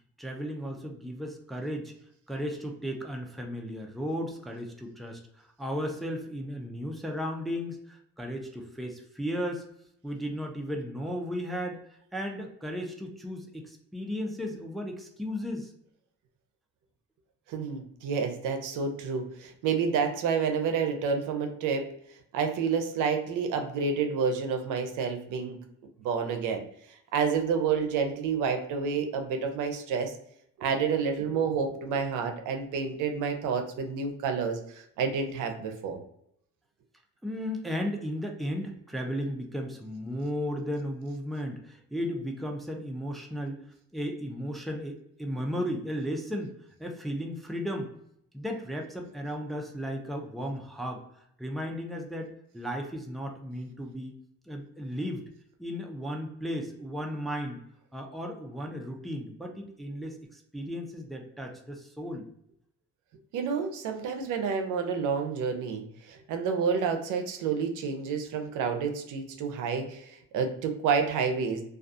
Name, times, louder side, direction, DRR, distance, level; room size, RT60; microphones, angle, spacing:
voice 1, 0.2-1.9 2.3-9.7 10.0-11.8 12.1-15.7 37.2-43.6 43.9-46.5 46.8-47.9 48.3-51.0 51.4-54.2 54.5-55.2 55.6-57.6 57.9-62.3, equal, ahead, 1 dB, 0.5 m, -35 dB
voice 2, 17.5-21.9 22.3-25.6 26.0-26.6 27.1-30.1 30.6-36.0 63.3-71.6, right 5 dB, 85° right, 5 dB, 0.5 m, -29 dB
2.3 x 2.3 x 2.5 m, 0.72 s
cardioid pair, 90°, 30 cm